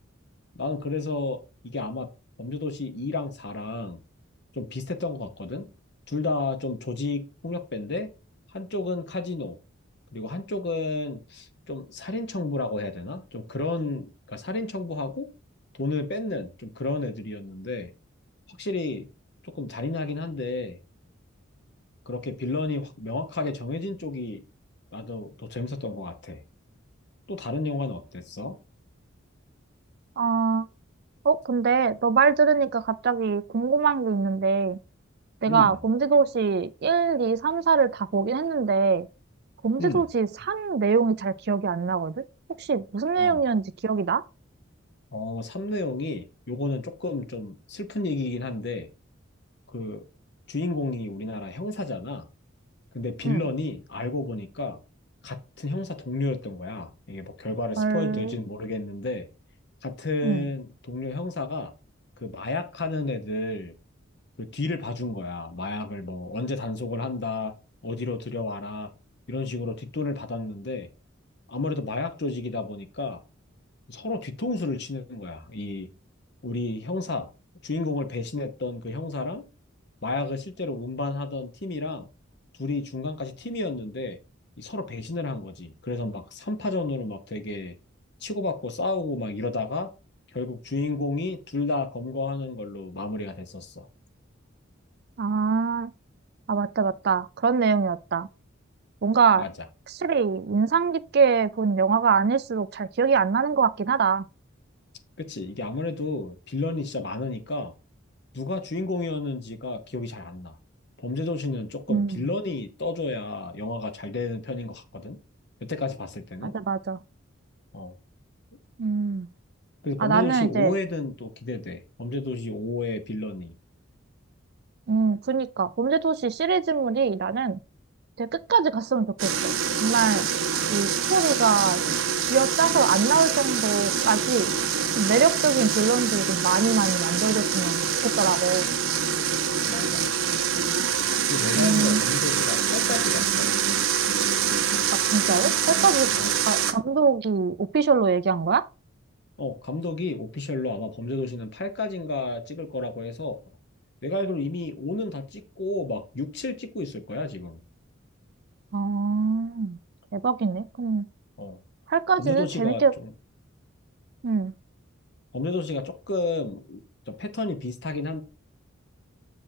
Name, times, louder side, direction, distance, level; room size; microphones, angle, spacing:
voice 1, 0.5-2.1 2.4-4.0 4.5-5.7 6.1-8.1 8.5-9.6 10.1-15.3 15.7-17.9 18.5-19.1 19.4-20.8 22.1-24.4 24.9-26.4 27.3-28.6 35.5-35.8 39.8-40.1 43.2-43.4 45.1-48.9 49.7-50.1 50.5-52.3 52.9-54.8 55.2-59.3 59.8-61.7 62.2-63.8 64.4-67.6 67.8-68.9 69.3-70.9 71.5-73.2 73.9-75.9 76.4-77.3 77.6-79.4 80.0-82.1 82.6-84.2 84.6-87.7 88.2-89.9 90.3-93.9 99.3-99.5 105.2-107.7 108.3-110.6 111.0-115.2 115.6-116.6 117.7-117.9 119.8-123.6 139.7-140.0 141.3-143.5 146.2-146.3 149.4-153.4 154.0-157.6 161.4-161.6 162.2-163.1 165.3-168.2, left 2 dB, 55° left, 1.1 m, -31 dB
voice 2, 30.2-30.7 31.2-34.8 35.4-39.1 39.6-42.2 42.6-44.2 53.2-53.4 57.8-58.3 60.2-60.5 95.2-95.9 96.5-98.3 99.0-99.5 100.0-104.3 111.9-112.3 116.4-117.0 118.8-119.3 120.0-120.7 124.9-127.6 128.2-129.5 129.8-130.3 130.7-132.0 132.2-134.5 135.0-138.7 141.5-142.0 144.9-146.1 146.5-148.6 158.7-159.8 160.1-161.1 161.9-162.9 164.2-164.5, right 5 dB, 50° right, 0.4 m, -23 dB
sound 1, 129.2-146.7, right 8 dB, 80° right, 0.9 m, -25 dB
7.6 x 4.7 x 4.4 m
head